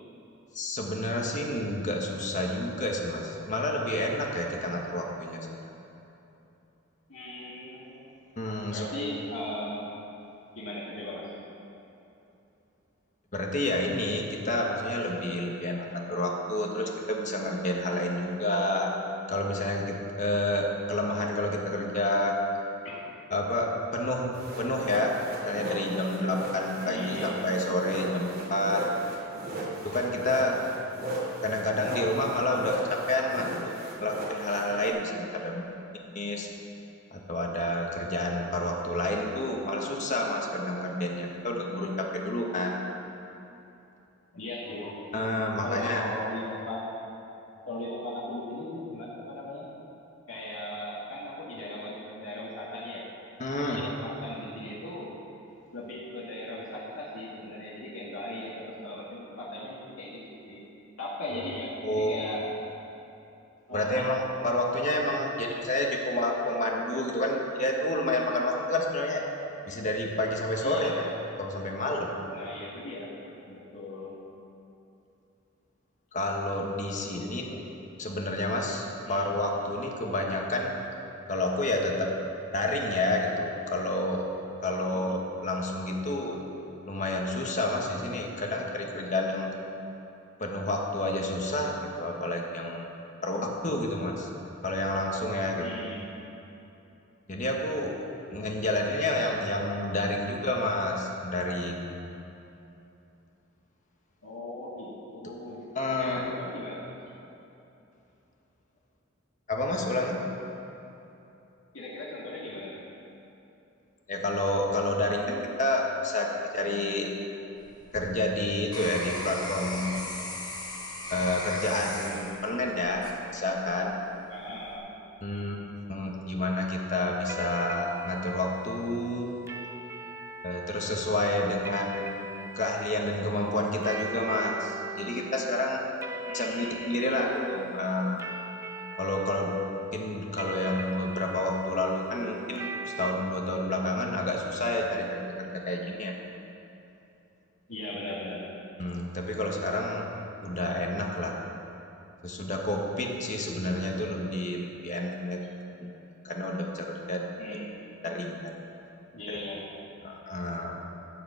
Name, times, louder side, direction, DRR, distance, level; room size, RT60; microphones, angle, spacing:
voice 1, 0.5-5.5 8.4-8.9 13.3-18.9 19.3-22.3 23.3-25.1 25.4-28.8 29.8-30.6 31.4-33.5 34.0-35.6 36.1-36.5 37.1-42.8 45.1-46.0 53.4-53.9 61.8-62.3 63.7-69.2 69.7-70.9 71.4-72.1 76.1-77.4 78.0-80.7 81.3-82.1 82.5-84.3 84.6-86.4 86.8-89.5 90.4-92.9 93.2-94.3 94.6-95.6 97.3-97.9 98.3-102.0 105.7-106.2 109.5-110.2 114.1-116.3 116.5-117.1 117.9-119.9 121.1-123.0 123.3-123.9 125.2-125.6 125.9-129.3 130.4-132.1 132.6-135.8 136.3-138.3 139.0-139.5 139.9-142.7 143.0-146.1 148.8-150.1 150.4-151.3 152.2-155.4 155.8-155.9 156.2-157.6 158.0-158.5 159.3-159.4 160.0-160.8, left 1 dB, 35° left, 0 dB, 1.4 m, -29 dB
voice 2, 7.1-8.0 8.7-9.9 10.5-11.3 22.8-23.0 26.8-27.3 44.3-45.0 45.6-46.8 47.6-49.7 50.3-53.0 53.6-55.1 55.7-60.2 60.5-60.6 61.0-62.5 63.7-64.2 70.6-71.1 72.3-73.1 73.5-74.1 77.2-77.6 79.1-79.3 84.9-85.1 95.5-96.0 104.2-105.6 106.0-107.0 111.7-112.8 124.3-124.8 125.3-125.6 136.3-137.3 147.7-148.5 157.4-157.6 159.1-159.7, left 1 dB, 80° left, -7 dB, 2.2 m, -38 dB
Scratching Couch, 24.3-34.9, equal, 45° right, 2.7 m, -36 dB
sound 1, 117.6-123.8 124.3-124.8, left 2 dB, 20° left, 1.3 m, -38 dB
sound 2, 127.3-143.1, right 2 dB, 15° right, 0.5 m, -41 dB
14.5 x 5.0 x 8.0 m, 2.9 s
head